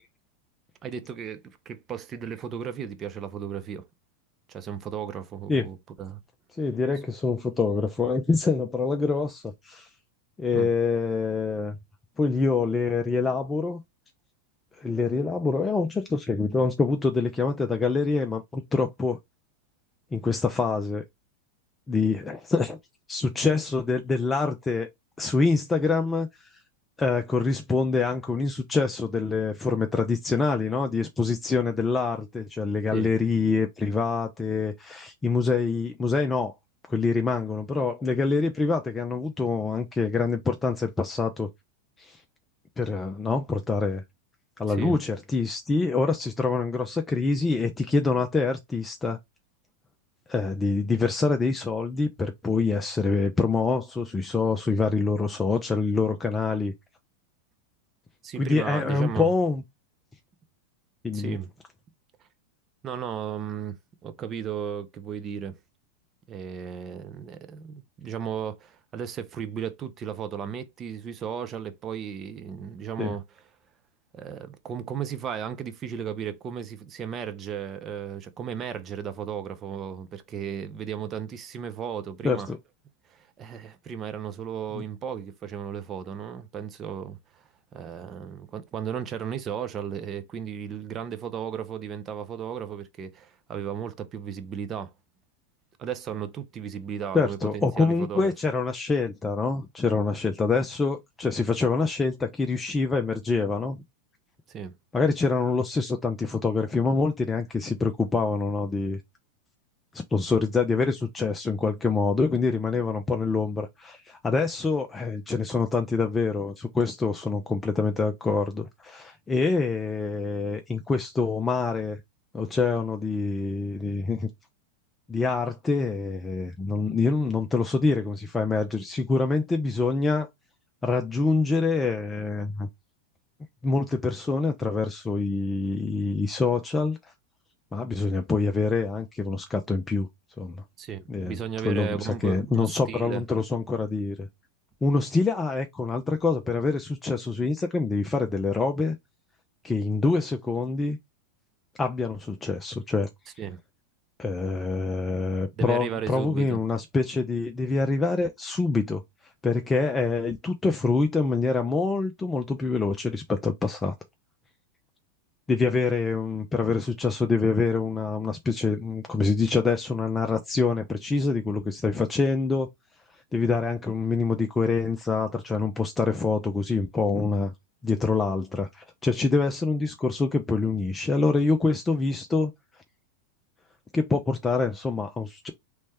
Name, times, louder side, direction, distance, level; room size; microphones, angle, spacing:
voice 1, 0.8-3.9 4.5-6.2 10.5-10.7 32.9-33.1 44.7-45.0 58.2-59.3 61.1-61.5 62.8-63.8 64.0-65.5 66.3-73.2 74.1-82.5 83.1-87.2 87.7-94.9 95.8-98.3 104.5-104.7 140.8-143.2 153.4-153.6 155.6-156.6, right 8 dB, 25° right, 0.7 m, -35 dB
voice 2, 6.6-9.9 10.4-11.8 12.2-13.8 14.8-19.2 20.1-21.0 21.9-22.8 23.1-24.9 25.2-26.3 27.0-36.5 36.9-41.5 42.0-42.2 42.8-44.0 44.6-49.2 50.3-56.7 58.4-59.6 61.0-61.4 73.0-73.1 82.2-82.6 84.8-84.9 97.1-103.8 104.9-109.0 109.9-122.0 122.3-124.3 125.1-130.3 130.8-132.7 133.6-137.0 137.7-140.1 140.4-140.5 141.1-141.4 141.6-144.3 144.8-149.0 149.6-151.0 151.8-153.1 154.2-159.0 159.4-164.0 165.5-172.7 173.3-177.5 177.8-182.5 183.9-185.5, left 4 dB, 15° left, 0.6 m, -25 dB
4.2 x 3.2 x 3.4 m
figure-of-eight pair, 90°, 0 cm